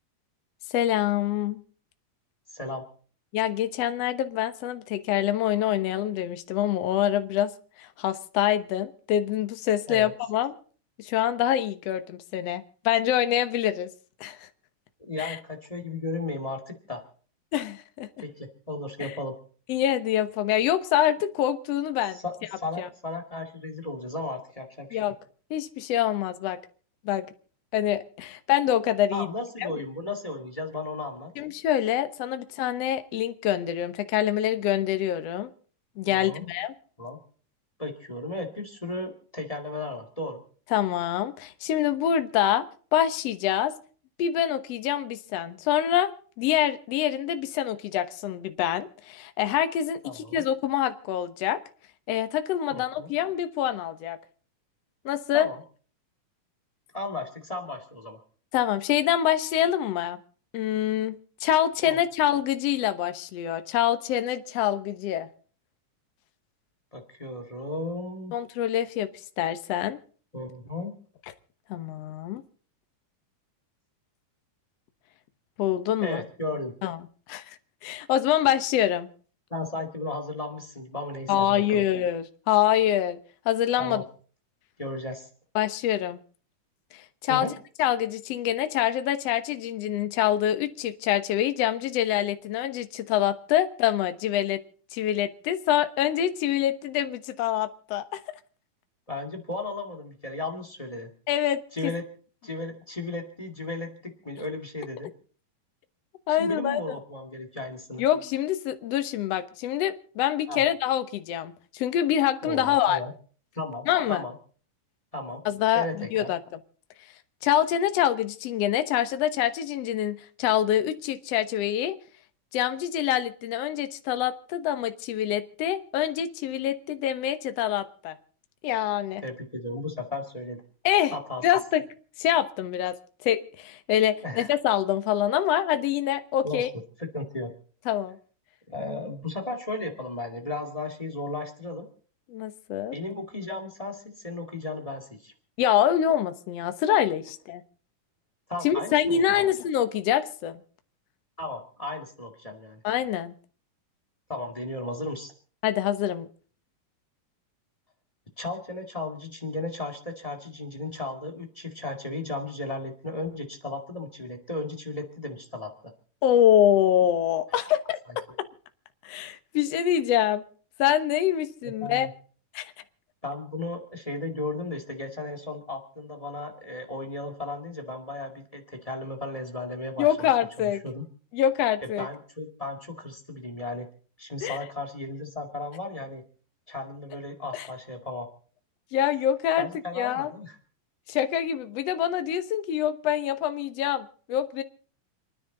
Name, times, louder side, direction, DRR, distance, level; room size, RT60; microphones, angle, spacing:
voice 1, 0.7-1.6 3.3-7.5 7.8-10.5 11.0-13.9 14.2-14.5 15.2-15.4 17.5-18.1 19.0-19.1 19.7-22.2 22.8-22.9 24.9-25.1 25.5-26.6 27.1-27.3 27.7-29.3 29.6-29.7 31.4-35.5 36.0-36.7 40.7-42.7 42.9-43.7 44.2-46.1 46.4-51.6 52.1-54.2 55.1-55.5 58.5-60.2 60.5-65.3 68.3-69.1 69.4-70.0 71.7-72.4 75.6-76.2 76.8-77.0 77.3-77.4 77.8-79.1 81.3-83.2 83.5-84.0 85.6-86.2 86.9-87.5 87.8-94.6 94.9-98.2 101.3-101.9 106.3-107.0 108.0-113.0 113.9-114.2 115.5-116.4 117.4-122.0 122.5-128.1 128.6-129.2 130.8-131.1 131.4-131.8 132.2-133.0 133.2-136.7 137.9-138.2 142.3-143.0 145.6-147.6 148.6-150.6 152.8-153.4 155.6-156.3 166.2-168.0 169.0-170.4 170.8-172.1 172.5-172.7 180.0-180.8 181.3-182.1 184.4-184.6 187.5-187.7 188.9-189.7 190.0-190.3 191.1-194.6, left 11 dB, 60° left, 9 dB, 1.9 m, -25 dB
voice 2, 2.5-2.8 9.9-10.1 15.0-17.0 18.2-19.4 22.1-25.0 29.1-31.3 36.0-36.4 37.0-37.2 37.8-40.4 50.0-50.4 52.7-53.1 55.3-55.6 56.9-58.2 61.8-62.0 66.9-68.3 70.3-71.0 76.0-76.7 79.5-81.8 83.8-84.0 84.8-85.3 87.3-87.6 99.1-101.1 101.7-102.1 102.4-105.1 106.3-108.1 110.5-110.6 112.4-113.1 113.5-114.4 115.1-115.4 115.7-116.3 129.2-130.6 131.1-131.4 134.2-134.5 136.4-136.7 137.0-137.5 138.7-141.9 142.9-145.3 148.5-149.5 151.4-152.8 154.3-155.3 158.4-165.9 167.6-167.7 171.6-172.1 173.2-180.3 180.6-181.0 181.8-183.9 184.2-186.2 186.7-188.3 189.6-190.5, left 2 dB, 15° left, 3 dB, 1.6 m, -35 dB
30.0 x 10.0 x 4.0 m, 0.43 s
omnidirectional pair, 3.8 m